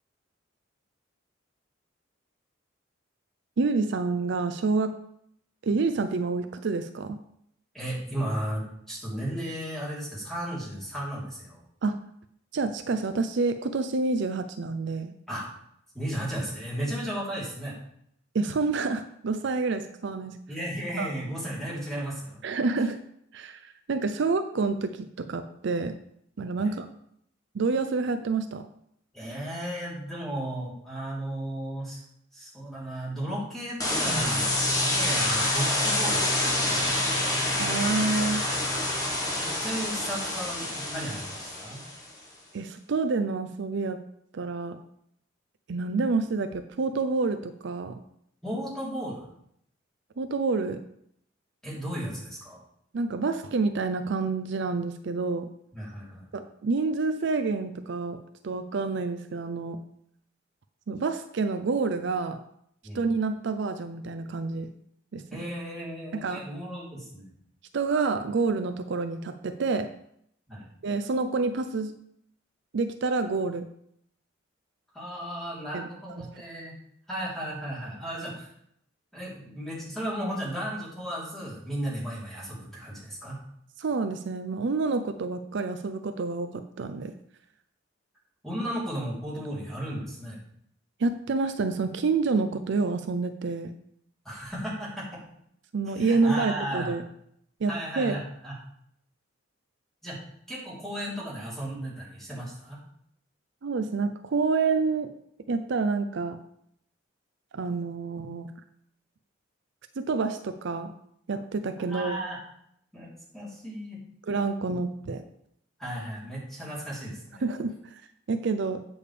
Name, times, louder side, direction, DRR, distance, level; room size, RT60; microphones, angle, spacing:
voice 1, 3.6-5.0 5.6-7.2 11.8-12.0 12.5-15.1 18.3-20.4 21.0-21.1 22.4-23.0 23.3-26.0 26.4-26.9 27.5-28.7 37.6-38.4 42.5-44.0 44.3-44.8 45.7-48.0 50.2-50.8 52.9-55.5 56.3-59.8 60.9-62.4 62.9-64.7 65.1-65.4 66.1-66.4 67.7-69.9 70.8-72.0 72.7-73.7 75.7-75.8 76.2-76.3 83.8-87.1 91.0-93.7 95.7-97.0 97.6-98.2 103.6-105.1 105.5-106.4 107.5-108.5 110.0-110.9 111.3-112.2 114.3-115.2 117.4-118.0 118.3-118.8, right 4 dB, 65° right, 9 dB, 0.5 m, -28 dB
voice 2, 7.7-11.6 15.3-15.5 15.9-17.7 20.5-22.4 26.6-26.7 29.1-32.0 32.3-36.8 39.3-41.8 48.4-49.3 51.6-52.6 55.7-56.3 62.8-63.0 65.3-67.3 70.5-70.7 74.9-76.7 77.1-78.5 79.1-83.4 88.4-90.4 94.2-95.2 95.9-96.9 97.7-98.6 100.0-100.2 100.5-102.8 111.9-112.4 112.9-114.0 114.7-114.8 115.8-117.4, right 1 dB, ahead, -8 dB, 3.3 m, -35 dB
sound 1, 33.8-42.0, left 1 dB, 20° left, 1.3 m, -27 dB
8.4 x 7.0 x 3.3 m, 0.71 s
head